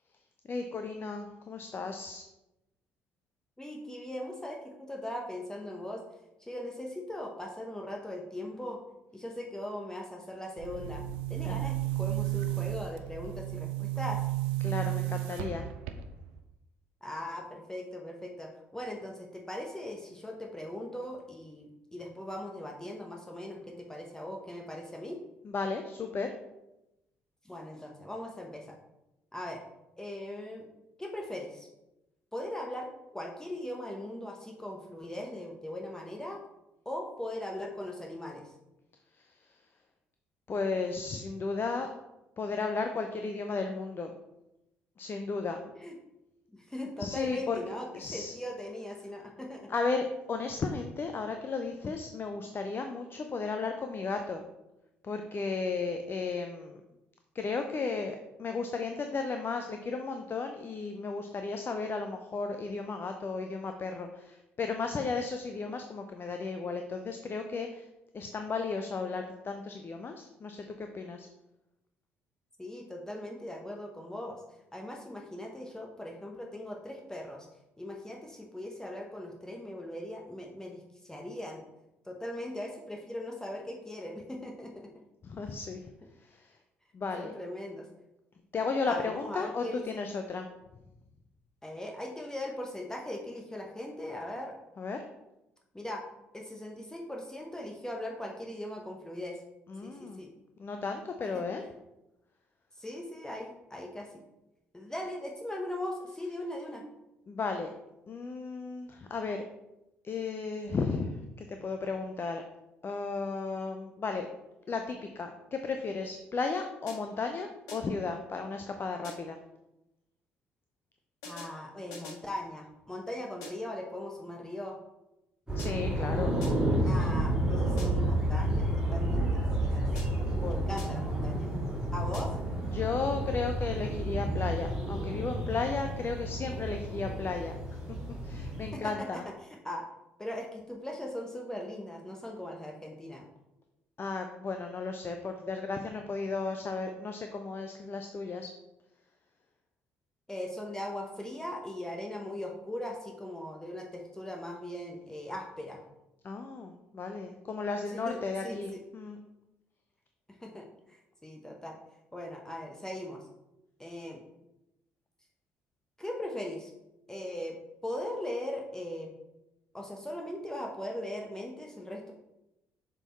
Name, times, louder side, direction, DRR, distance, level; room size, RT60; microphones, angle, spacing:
voice 1, 0.5-2.2 11.4-11.5 14.6-15.6 25.4-26.3 39.2-39.3 40.5-41.9 42.4-44.1 45.0-45.6 47.0-47.6 47.9-48.3 49.7-54.4 55.0-56.8 57.3-67.9 68.1-71.3 85.2-85.8 86.2-86.5 86.9-87.4 88.5-90.5 94.8-95.0 99.7-100.2 100.6-101.6 107.3-107.7 108.1-109.4 110.0-112.4 112.8-114.3 114.7-119.4 125.6-126.4 130.3-130.7 132.7-137.6 137.9-138.0 138.2-139.2 144.0-148.5 156.2-159.2, left 4 dB, 35° left, 5 dB, 0.6 m, -34 dB
voice 2, 3.6-6.0 6.4-8.8 9.1-11.0 11.3-14.3 17.0-25.2 27.4-28.8 29.3-29.6 30.0-30.7 31.0-31.7 32.3-36.4 36.8-38.5 45.8-46.0 46.5-49.7 72.6-74.4 74.7-77.5 77.8-81.6 82.0-84.9 87.2-87.9 88.9-89.8 91.6-94.5 95.7-96.0 96.3-99.4 99.8-100.3 101.3-101.4 102.8-104.2 104.7-106.8 121.2-124.8 126.8-130.1 130.5-131.5 131.9-132.4 138.7-139.8 140.2-143.3 150.3-155.8 157.9-158.8 160.3-161.8 162.1-163.3 163.8-164.2 166.0-166.7 167.1-169.1 169.7-172.1, left 1 dB, 10° left, 0 dB, 0.9 m, -39 dB
Boom, 10.6-16.4, right 15 dB, 70° right, 0.5 m, -33 dB
sound 1, 116.9-117.3 117.7-118.1 119.0-119.5 121.2-122.3 123.4-123.8 125.6-126.0 126.4-126.8 127.8-128.2 129.9-130.4 130.8-131.2 132.1-132.6, left 3 dB, 65° left, 1.6 m, -48 dB
sound 2, 125.5-138.7, right 1 dB, 10° right, 2.4 m, -30 dB
7.0 x 3.8 x 4.1 m, 0.93 s
figure-of-eight pair, 50°, 7 cm